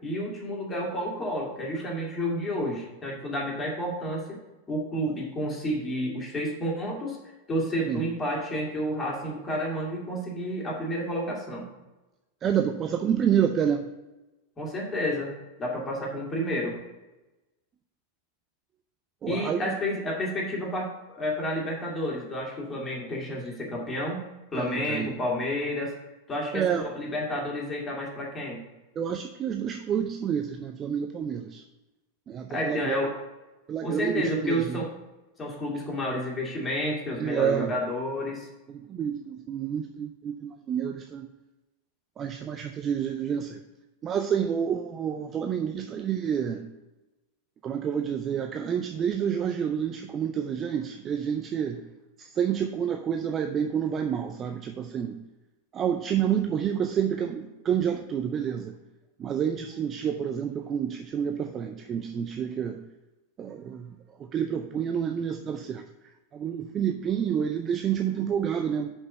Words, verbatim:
E o último lugar é o Colo-Colo, que é justamente o jogo de hoje. Então, é de fundamental importância o clube conseguir os três pontos, torcer para um empate entre o Racing e o Bucaramanga e conseguir a primeira colocação. É, dá para passar como primeiro até, né? Com certeza, dá para passar como primeiro. E a, a perspectiva para a Libertadores? Tu acha que o Flamengo tem chance de ser campeão? Flamengo, Palmeiras? Tu acha que é, essa Copa Libertadores aí tá mais para quem? Eu acho que os dois favoritos são esses, né? Flamengo e Palmeiras. Até é, pela, eu, pela com certeza, porque os, são, são os clubes com maiores investimentos, tem os melhores é, jogadores. Exatamente, né? São muitos que têm mais dinheiro, eles têm mais, mais chance de, de, de vencer. Mas assim, o, o flamenguista, ele, como é que eu vou dizer, a gente desde o Jorge Jesus, a gente ficou muito exigente, e a gente sente quando a coisa vai bem, quando vai mal, sabe? Tipo assim, ah, o time é muito rico, é sempre candidato a tudo, beleza. Mas a gente sentia, por exemplo, com o Tite não ia pra frente, que a gente sentia que uh, o que ele propunha não, não ia dar certo. Agora, o Filipinho, ele deixa a gente muito empolgado, né?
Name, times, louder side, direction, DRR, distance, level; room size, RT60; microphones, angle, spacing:
voice 1, 0.0-4.4 4.7-7.2 7.5-11.7 14.6-16.8 19.3-24.3 24.5-25.9 26.3-26.6 27.0-28.6 32.5-33.1 33.8-34.9 35.4-38.5, equal, 20° left, -2 dB, 2.3 m, -30 dB
voice 2, 12.4-13.9 19.2-19.7 24.5-25.1 26.5-26.8 29.0-31.6 32.3-33.0 33.7-34.8 37.1-37.7 38.7-41.3 42.2-43.6 44.0-46.6 47.6-51.8 52.2-55.2 55.7-58.7 59.2-62.8 63.4-65.8 66.3-68.9, right 8 dB, 25° right, 6 dB, 0.5 m, -29 dB
5.7 x 5.5 x 6.6 m, 1.1 s
figure-of-eight pair, 90°, 0 cm